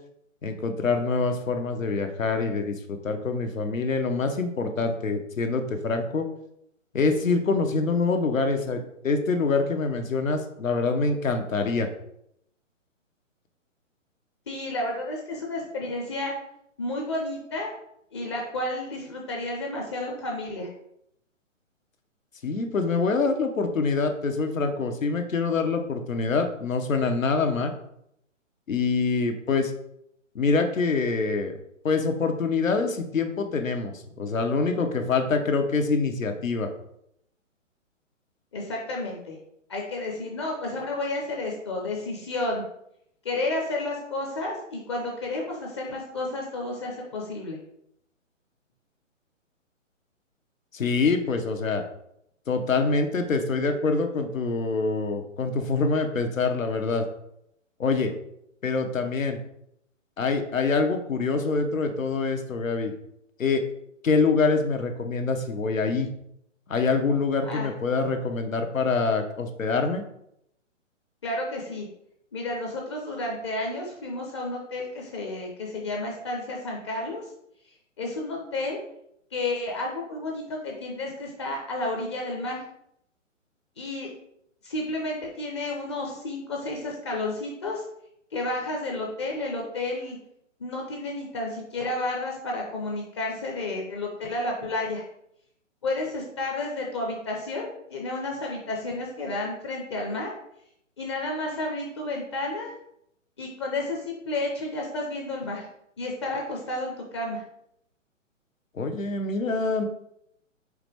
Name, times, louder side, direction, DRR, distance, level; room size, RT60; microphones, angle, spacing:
voice 1, 0.4-6.3 6.9-11.9 22.4-27.7 28.7-29.7 30.3-31.6 31.8-36.7 50.7-51.8 52.5-57.1 57.8-58.1 58.6-59.4 60.2-62.9 63.4-63.6 64.0-66.1 66.7-70.0 108.7-109.8, left 4 dB, 90° left, 6 dB, 0.9 m, -25 dB
voice 2, 14.5-16.3 16.8-17.7 18.1-20.7 38.5-39.4 39.7-42.6 43.2-47.6 67.5-67.7 71.2-71.9 72.3-77.2 78.0-78.8 79.3-82.6 83.8-84.1 84.6-87.8 88.3-90.2 90.6-95.0 95.8-100.3 101.0-102.7 103.4-105.7 106.0-107.4, left 2 dB, 25° left, 0 dB, 0.5 m, -31 dB
4.8 x 3.2 x 3.4 m, 0.76 s
hypercardioid pair, 135°, 38 cm